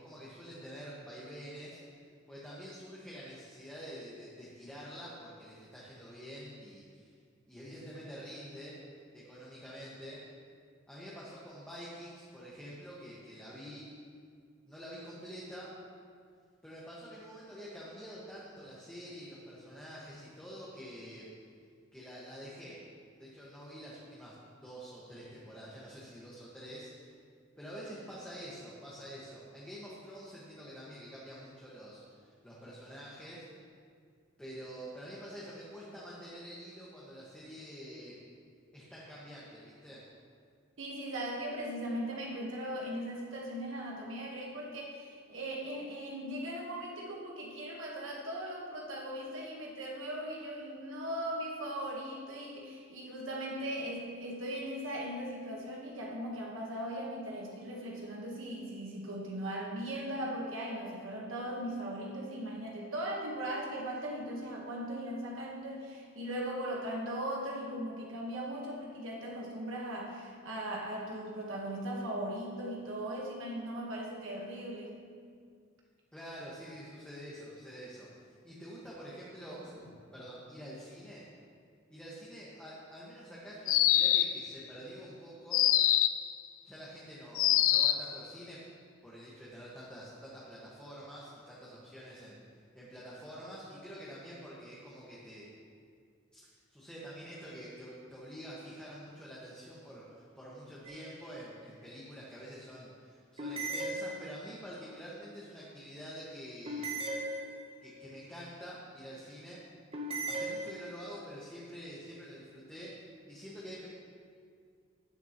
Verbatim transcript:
como que suelen tener vaivenes, porque también surge la necesidad de, de, de tirarla porque les está yendo bien y, y evidentemente rinde económicamente. A mí me pasó con Vikings, por ejemplo, que, que la vi, no la vi completa, pero me pasó que en un momento había cambiado tanto la serie, los personajes y todo, que, que la, la dejé. De hecho, no vi las últimas dos o tres temporadas, ya no sé si dos o tres, pero a veces pasa eso, pasa eso. En Game of Thrones entiendo que también que cambian mucho los, los personajes, pero, pero a mí me pasa eso, me cuesta mantener el hilo cuando la serie es tan cambiante, ¿viste? Sí, sí, sabes que precisamente me encuentro en esa situación en la Anatomía de Grey porque eh, en, en, llega un momento y como que quiero matar a todos los protagonistas y meter nuevo y yo, no, mi favorito, y, y justamente es, estoy en esa, en esa situación y ya como que han pasado días mientras estoy reflexionando si, si, si continuar viéndola porque ay, no, se fueron todos mis favoritos, imagínate todas las temporadas que faltan, entonces a cuántos irán sacando y luego colocando otros y como que cambia mucho porque ya te acostumbras a A, a tus protagonistas favoritos y todo eso, y no me parece terrible. Claro, sí, sucede eso, sucede eso. ¿Y te gusta, por ejemplo, perdón, ir al cine? Ir al cine, al, al menos acá es una actividad que, que se perdió un poco. Ya la gente no, no va tanto al cine por el hecho de tener tantas, tantas plataformas, tantas opciones en, en plataformas, y creo que también porque es como que te... Sucede también esto que te, te obliga a fijar mucho la atención por por mucho tiempo en, en películas que a veces son, son extensas, pero a mí particularmente es una actividad que, que, que me encanta ir al cine. Hace mucho que no lo hago, pero siempre, siempre lo disfruté y siento que hay,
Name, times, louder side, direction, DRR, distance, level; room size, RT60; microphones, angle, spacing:
voice 1, 0.0-1.8 2.3-7.1 7.5-8.7 9.1-10.2 10.9-13.9 14.6-15.7 16.6-21.3 21.9-22.8 23.2-24.3 24.6-27.1 27.6-33.5 34.4-38.1 38.7-40.0 76.1-78.1 78.4-81.2 81.9-85.6 86.6-88.6 89.0-92.4 92.7-95.4 96.3-96.4 96.7-107.0 107.8-109.6 110.3-112.9 113.3-113.9, equal, 5° left, -8 dB, 1.6 m, -47 dB
voice 2, 40.8-75.0, right 1 dB, 70° right, -2 dB, 1.4 m, -39 dB
sound 1, 83.7-84.5 85.5-86.3 87.4-88.1, left 12 dB, 80° left, 0.5 m, -25 dB
sound 2, 100.8-101.4 103.4-104.7 106.6-108.0 109.9-111.2, right 2 dB, 30° right, 1.1 m, -38 dB
15.5 x 9.5 x 3.0 m, 2.1 s
head